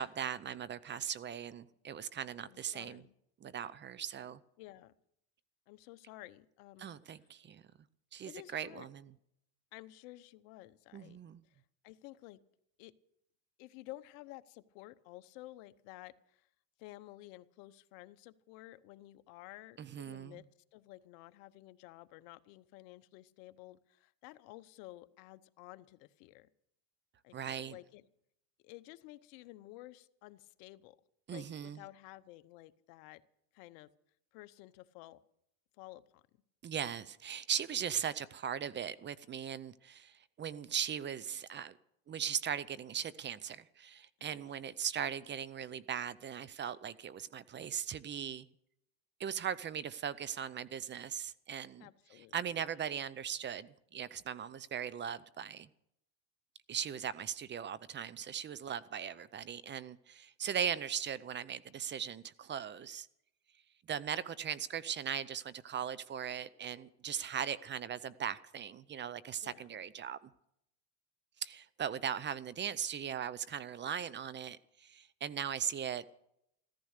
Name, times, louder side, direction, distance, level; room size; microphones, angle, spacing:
voice 1, 0.0-3.0 3.4-4.4 6.8-7.6 8.1-9.1 10.9-11.4 19.8-20.4 27.3-27.8 31.3-31.8 36.6-41.8 42.1-48.5 49.2-51.9 52.2-55.7 56.7-63.1 63.9-70.2 71.4-76.1, right 8 dB, 25° right, 0.5 m, -39 dB
voice 2, 2.4-3.1 4.6-4.9 5.7-7.3 8.2-8.9 9.7-11.2 11.4-12.4 12.8-12.9 13.6-16.5 16.8-20.4 20.7-26.5 27.2-28.0 28.6-31.0 31.3-33.2 33.5-33.9 34.3-35.2 35.8-36.2 44.2-44.6 51.8-52.4 69.4-69.7, left 17 dB, 75° left, 1.0 m, -53 dB
14.5 x 14.0 x 6.6 m
supercardioid pair, 120°, 50 cm